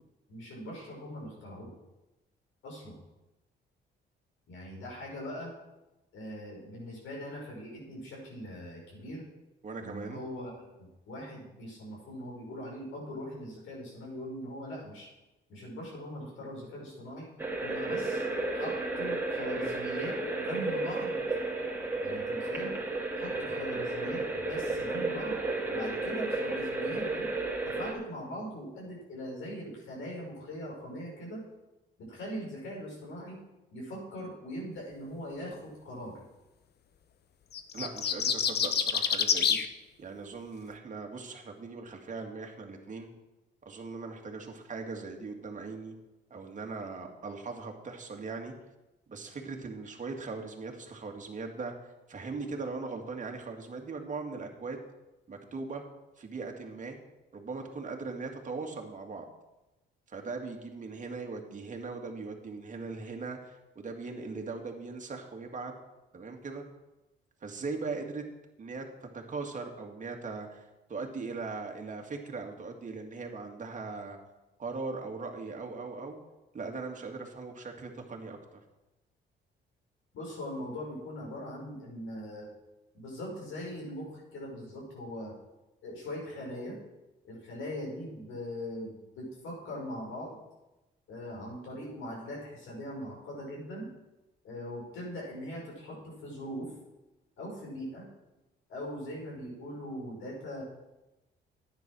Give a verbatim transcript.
مش البشر هم اللي اخترعوه اصلا. يعني ده حاجه بقى آه، بالنسبه لي انا فاجئتني بشكل آه، كبير. وانا ان كمان. هو واحد بيصنفوه ان هو بيقولوا عليه الاب الروحي للذكاء الاصطناعي، بيقولوا ان هو لا، مش مش البشر هم اللي اخترعوا الذكاء الاصطناعي، هم بس حطوا خوارزميات جنب بعض. يعني انت متخيل؟ حطوا خوارزميات بس جنب بعض، وبعد كده الخوارزميات دي تفاعلت مع بعض وادت الى زي خلايا مخيه رقميه كده، بتخلي الذكاء الاصطناعي يفكر ويبدا ان هو ياخد قرار. لا مش قادر اصدق بصراحه حاجه زي دي. يعني اظن ان احنا، بص احنا بنيجي من خلفيه علميه احنا الاثنين. اظن ان انا محتاج اشوف حاجه زي دي قدام عيني، او ان انا الحظها بتحصل يعني. بس فكره ان شويه خوارزميات، اصل خوارزميات ده فهمني كده لو انا غلطان، يعني خوارزميات دي مجموعه من الاكواد مكتوبه في بيئه ما، ربما تكون قادره ان هي تتواصل مع بعض. فده بيجيب من هنا يودي هنا، وده بيودي من هنا لهنا، وده بينقل لده، وده بينسخ ويبعت. تمام كده. فازاي بقى قدرت ان هي تتكاثر، او ان هي ت- تؤدي الى الى فكره، او تؤدي الى ان هي يبقى عندها قرار او راي او او او لا، ده انا مش قادر افهمه بشكل تقني اكتر. بص، هو الموضوع بيكون عباره عن ان بالظبط زي المخ كده بالظبط، هو شويه خلايا. الخلايا دي ب- بتفكر مع بعض آه، عن طريق معادلات حسابيه معقده جدا، آه، وبتبدا ان هي تتحط في ظروف او في بيئه، او زي ما بيقولوا داتا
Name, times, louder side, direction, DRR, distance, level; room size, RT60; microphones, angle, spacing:
voice 1, 0.3-1.7 2.6-3.0 4.5-5.5 6.1-9.3 9.8-10.5 10.8-15.1 15.5-17.3 17.6-18.2 18.5-21.2 22.0-22.7 23.2-25.4 25.7-27.3 27.6-31.4 32.0-33.4 33.7-36.2 80.1-82.5 82.9-85.3 85.8-86.8 87.2-90.4 91.1-93.9 94.4-96.7 97.4-98.1 98.7-100.6, equal, 80° left, -3 dB, 5.7 m, -41 dB
voice 2, 9.6-10.2 37.7-39.6 40.0-43.1 43.7-45.9 46.3-48.5 49.1-54.8 55.3-55.8 56.2-57.0 57.3-59.3 60.1-65.7 66.1-66.6 67.4-68.2 68.6-74.2 74.6-76.2 76.5-78.6, right 4 dB, 40° right, 2 dB, 2.2 m, -39 dB
sound 1, 17.4-27.9, right 2 dB, 10° right, 2.7 m, -33 dB
sound 2, 37.5-39.6, left 7 dB, 55° left, 1.0 m, -27 dB
10.5 x 9.7 x 6.2 m, 1.0 s
cardioid pair, 90°, 20 cm